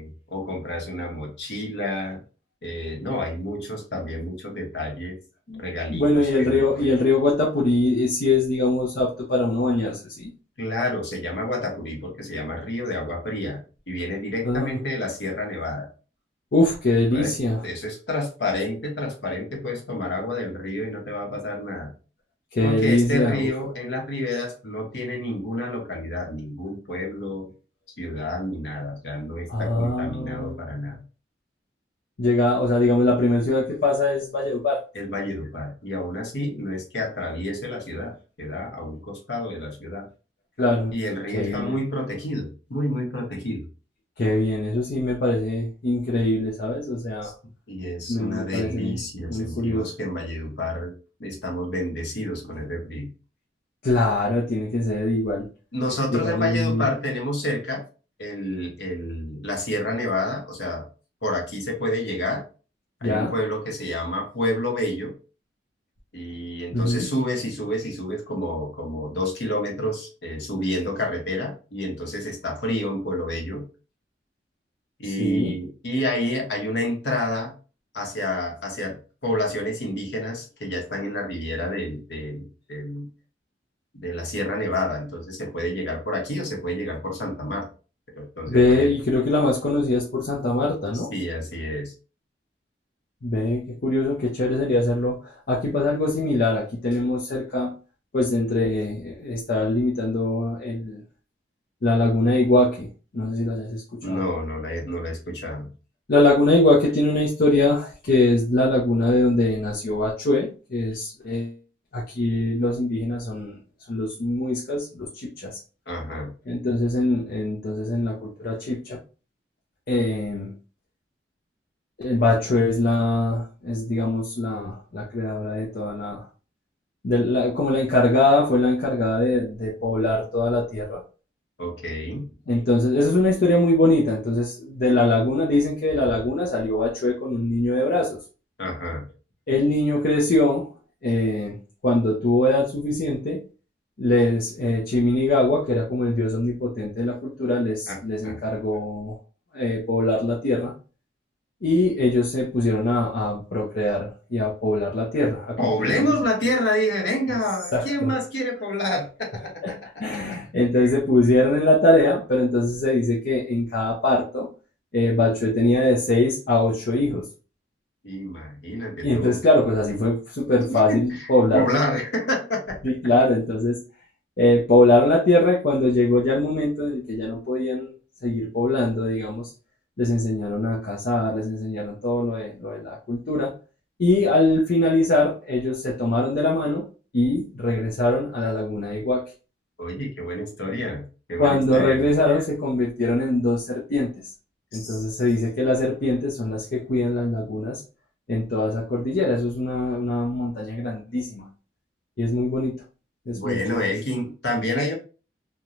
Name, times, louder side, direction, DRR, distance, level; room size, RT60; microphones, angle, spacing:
voice 1, 0.0-2.2 2.6-5.2 5.6-6.9 10.6-15.9 17.1-17.3 17.6-21.9 22.6-27.5 28.0-31.0 34.9-40.1 40.9-43.7 47.2-47.3 47.7-50.9 51.2-53.1 55.7-57.8 58.2-60.8 61.2-62.4 63.0-65.1 66.1-73.7 75.0-77.5 77.9-83.1 84.0-87.7 88.1-88.9 90.9-91.9 104.0-105.7 115.9-116.3 131.6-132.3 138.6-139.1 147.9-148.0 148.2-148.4 155.6-159.7 168.0-169.4 170.7-171.3 171.5-172.8 189.8-192.0 194.7-195.0 203.3-204.9, left 1 dB, 75° left, 1 dB, 0.9 m, -28 dB
voice 2, 5.9-10.3 14.4-14.8 16.5-17.6 22.5-23.5 29.5-30.6 32.2-34.8 40.6-40.9 41.3-41.7 44.2-47.3 48.1-49.0 49.3-49.9 53.8-55.5 56.2-56.8 63.0-63.3 66.7-67.1 75.0-75.5 88.5-91.1 93.2-97.7 98.1-101.0 101.8-102.9 103.1-104.2 106.1-111.6 111.9-113.6 113.9-115.6 116.5-119.0 119.9-120.5 122.0-126.2 127.0-131.0 132.5-138.2 139.5-140.7 141.0-143.4 144.0-149.2 149.5-150.7 151.6-155.6 155.9-156.1 157.7-158.1 159.6-164.5 164.9-167.2 169.0-171.7 172.8-173.8 174.4-177.9 178.2-179.5 180.0-183.5 184.0-186.9 187.1-189.2 191.4-194.1 194.7-197.8 198.3-201.5 202.2-202.8 203.3-203.8, left 2 dB, 60° left, -3 dB, 0.6 m, -22 dB
3.0 x 2.2 x 2.5 m, 0.34 s
head